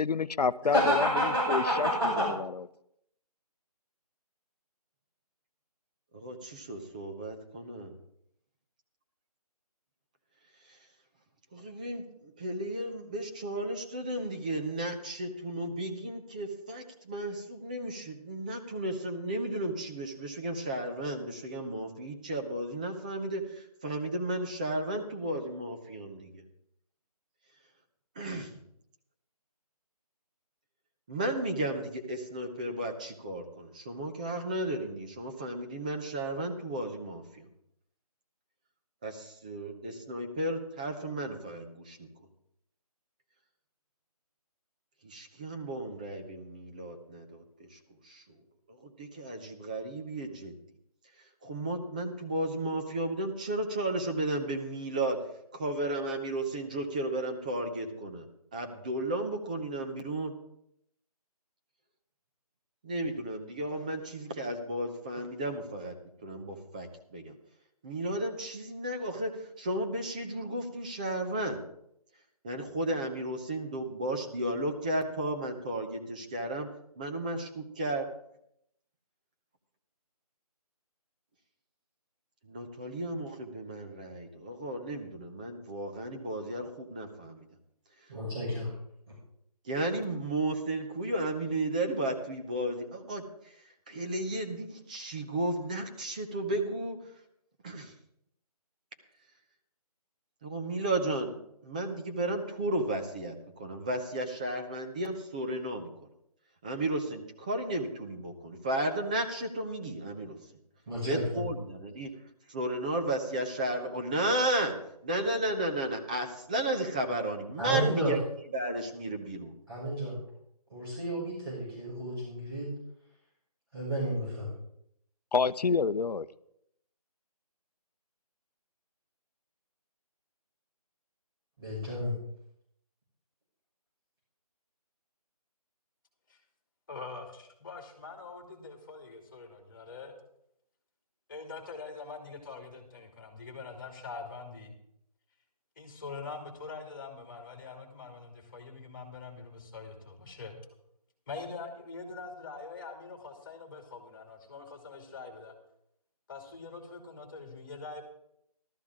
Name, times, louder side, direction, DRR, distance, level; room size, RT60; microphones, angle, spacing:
voice 1, 0.0-2.6 125.3-126.3, left 5 dB, 85° left, 17 dB, 0.6 m, -29 dB
voice 2, 0.7-2.3 88.1-88.7 110.9-111.4 117.6-118.1 119.7-120.2 120.7-122.7 123.7-124.5 131.6-132.1, equal, 35° right, -6 dB, 6.3 m, -30 dB
voice 3, 6.1-7.9 11.5-26.4 28.2-28.6 31.1-37.5 39.0-42.1 45.0-47.8 48.0-48.2 48.7-50.5 51.4-55.2 55.5-58.3 58.5-60.3 62.8-66.0 66.2-67.3 67.8-71.6 72.4-76.7 77.0-78.1 82.4-87.5 89.6-93.2 93.9-97.0 97.6-97.9 100.4-101.3 101.6-105.9 106.6-110.4 111.0-112.1 112.5-114.8 115.0-118.2 118.5-119.5, right 1 dB, 10° right, 6 dB, 0.7 m, -34 dB
voice 4, 136.9-140.1 141.3-144.7 145.8-150.6 151.3-155.5 156.3-158.0, left 4 dB, 30° left, 3 dB, 2.6 m, -44 dB
13.5 x 13.5 x 3.7 m, 0.75 s
figure-of-eight pair, 170°, 20 cm